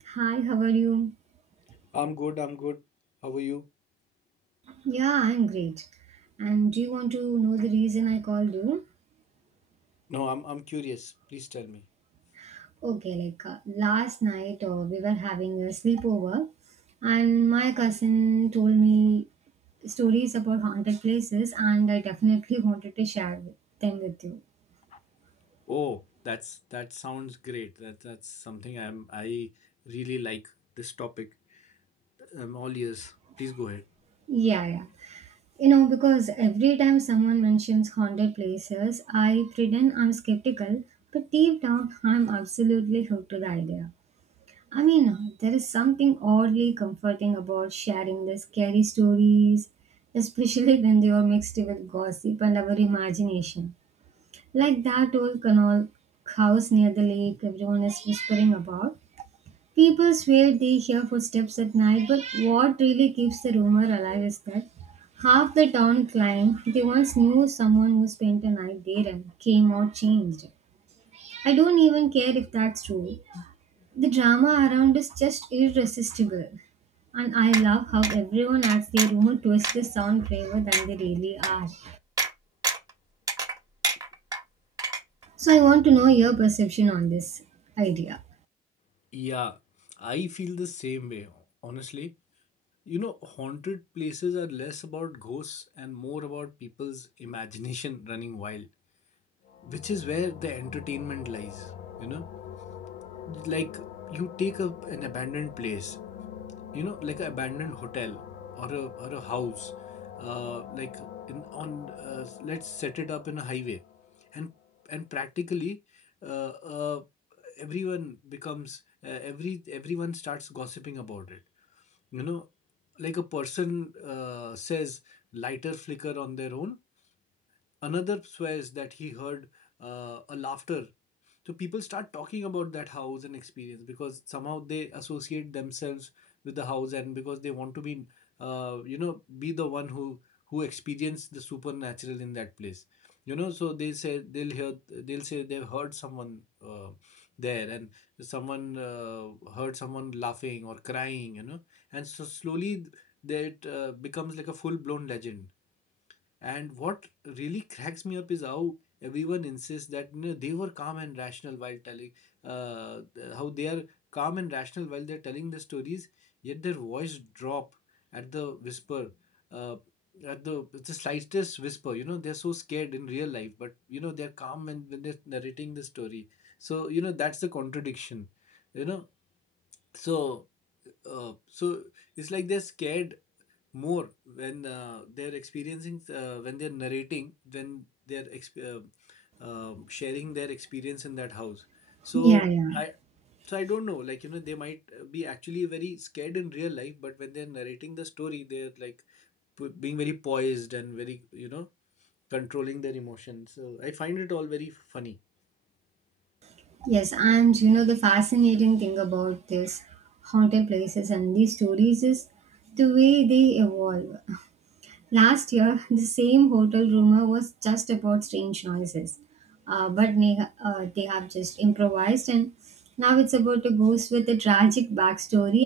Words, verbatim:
Hi, how are you? I'm good, I'm good. How are you? Yeah, I'm great. And do you want to know the reason I called you? No, I'm I'm curious. Please tell me. Okay, like uh, last night uh, we were having a sleepover, and my cousin told me stories about haunted places, and I definitely wanted to share with- them with you. Oh, that's that sounds great. That that's something I'm I really like this topic. I'm all ears. Please go ahead. Yeah, yeah. You know, because every time someone mentions haunted places, I pretend I'm skeptical, but deep down, I'm absolutely hooked to the idea. I mean, there is something oddly comforting about sharing the scary stories, especially when they are mixed with gossip and our imagination. Like that old canal house near the lake everyone is whispering about. People swear they hear footsteps at night, but what really keeps the rumor alive is that half the town claim they once knew someone who spent a night there and came out changed. I don't even care if that's true. The drama around is just irresistible. And I love how everyone adds their own twist to sound braver than they really are. So I want to know your perception on this idea. Yeah, I feel the same way, honestly. You know, haunted places are less about ghosts and more about people's imagination running wild, which is where the entertainment lies, you know? Like you take up an abandoned place, you know, like an abandoned hotel or a or a house, uh, like in on uh, let's set it up in a highway, and and practically uh, uh, everyone becomes uh, every everyone starts gossiping about it, you know, like a person uh, says lighter flicker on their own, another swears that he heard uh, a laughter. So people start talking about that house and experience because somehow they associate themselves with the house, and because they want to be uh, you know be the one who who experienced the supernatural in that place, you know. So they say they'll hear they'll say they've heard someone uh, there, and someone uh, heard someone laughing or crying, you know. And so slowly that uh, becomes like a full blown legend. And what really cracks me up is how everyone insists that, you know, they were calm and rational while telling, uh, how they are calm and rational while they're telling the stories, yet their voice drop at the whisper, uh, at the, the slightest whisper. You know, they're so scared in real life, but you know they're calm when, when they're narrating the story. So you know that's the contradiction. You know, so uh, so it's like they're scared more when uh, they're experiencing uh, when they're narrating, when they're exp- uh, um sharing their experience in that house. Yeah, so yeah. i so I don't know, like, you know, they might uh, be actually very scared in real life, but when they're narrating the story, they're like p- being very poised and very, you know, controlling their emotions. So I find it all very funny. Yes, and you know the fascinating thing about this haunted places and these stories is the way they evolve. Last year, the same hotel rumor was just about strange noises, uh, but ne- uh, they have just improvised, and now it's about a ghost with a tragic backstory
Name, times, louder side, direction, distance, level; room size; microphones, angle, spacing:
voice 1, 0.1-1.1 4.8-5.8 6.4-8.8 12.4-16.5 17.0-19.2 19.8-23.5 23.8-24.4 34.3-34.9 35.6-40.8 41.1-43.9 44.7-49.6 50.1-53.7 54.5-55.9 56.3-58.9 59.8-64.7 65.2-70.5 71.2-73.2 74.0-76.5 77.1-82.0 85.4-87.3 87.8-88.2 192.1-192.8 206.8-209.8 210.2-212.2 212.7-214.4 215.1-219.1 219.7-222.5 223.0-225.6, right 7 dB, 40° right, 0.6 m, -23 dB
voice 2, 1.9-2.8 3.2-3.7 10.1-11.8 24.9-25.0 25.7-29.5 29.9-31.7 32.3-33.8 73.3-73.4 89.1-89.6 90.0-92.1 92.9-98.7 99.6-101.7 102.0-102.3 103.3-103.8 104.1-106.0 106.7-108.2 108.5-113.8 114.3-114.5 114.9-117.1 117.4-121.4 122.1-122.5 123.0-126.8 127.8-129.5 129.8-130.9 131.5-138.1 138.4-140.2 140.5-142.8 143.3-155.5 156.4-157.0 157.2-158.7 159.0-163.9 164.1-166.1 166.4-167.7 168.1-169.1 169.5-169.8 170.1-179.1 179.9-180.4 181.0-183.2 183.7-191.6 192.0-192.5 192.7-192.9 193.5-199.2 199.6-201.7 202.3-205.2, left 6 dB, 45° left, 0.7 m, -35 dB
sound 1, 77.5-77.7 78.0-78.2 78.6-79.2 79.6-79.7 80.3-80.4 80.7-80.9 81.4-81.5 82.2-82.3 82.6-82.9 83.3-83.6 83.8-84.4 84.8-85.2 85.5-85.6, right 3 dB, 20° right, 0.9 m, -27 dB
sound 2, 99.4-115.0, left 9 dB, 80° left, 0.6 m, -44 dB
5.2 x 2.2 x 4.1 m
cardioid pair, 110°, 17 cm